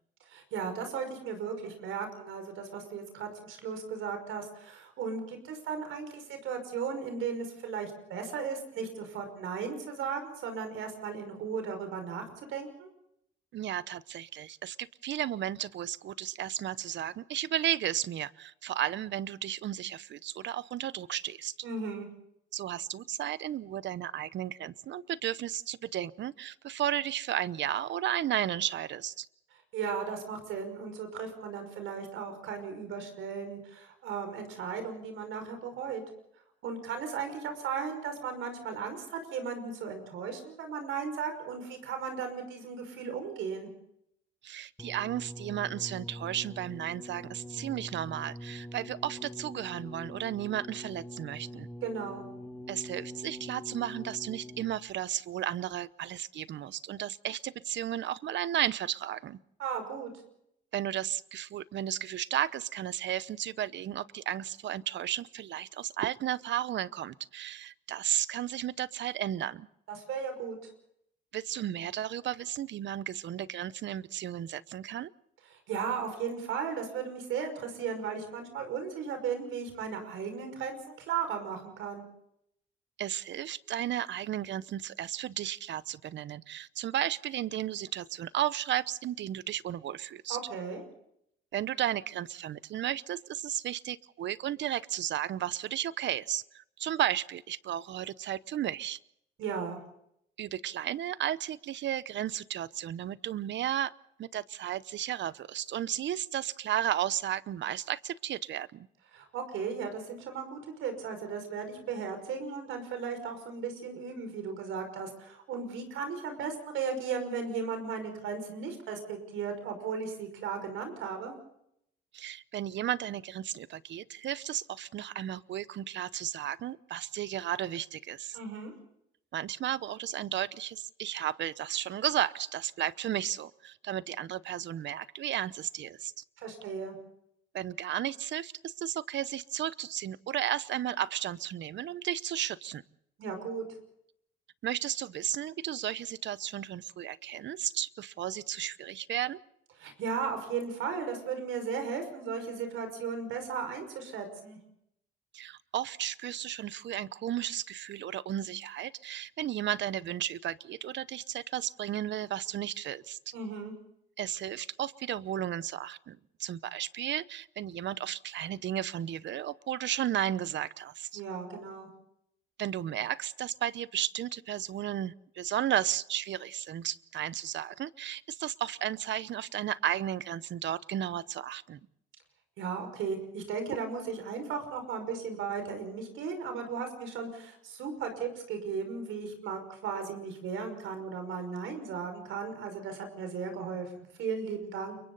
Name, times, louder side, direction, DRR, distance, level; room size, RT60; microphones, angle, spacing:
voice 1, 0.3-12.9 21.6-22.1 29.7-36.0 36.6-43.7 51.8-52.2 59.6-60.1 69.9-70.6 75.5-82.0 90.3-90.8 99.4-99.8 109.1-121.3 128.3-128.7 136.4-137.0 143.2-143.7 149.8-154.6 163.3-163.7 171.1-171.9 182.6-195.0, right 6 dB, 85° right, 7 dB, 5.7 m, -36 dB
voice 2, 13.5-21.5 22.5-29.3 44.4-51.7 52.7-59.4 60.7-69.7 71.3-75.1 83.0-90.4 91.5-99.0 100.4-103.9 104.2-108.9 122.1-128.4 129.3-136.1 137.5-142.8 144.6-149.4 155.3-163.3 164.2-171.2 172.6-181.8, right 11 dB, 65° right, 18 dB, 0.8 m, -34 dB
sound 1, 44.8-54.9 55.7-55.8, left 1 dB, 10° left, 1.9 m, -44 dB
30.0 x 23.5 x 4.1 m, 0.74 s
cardioid pair, 90°, 20 cm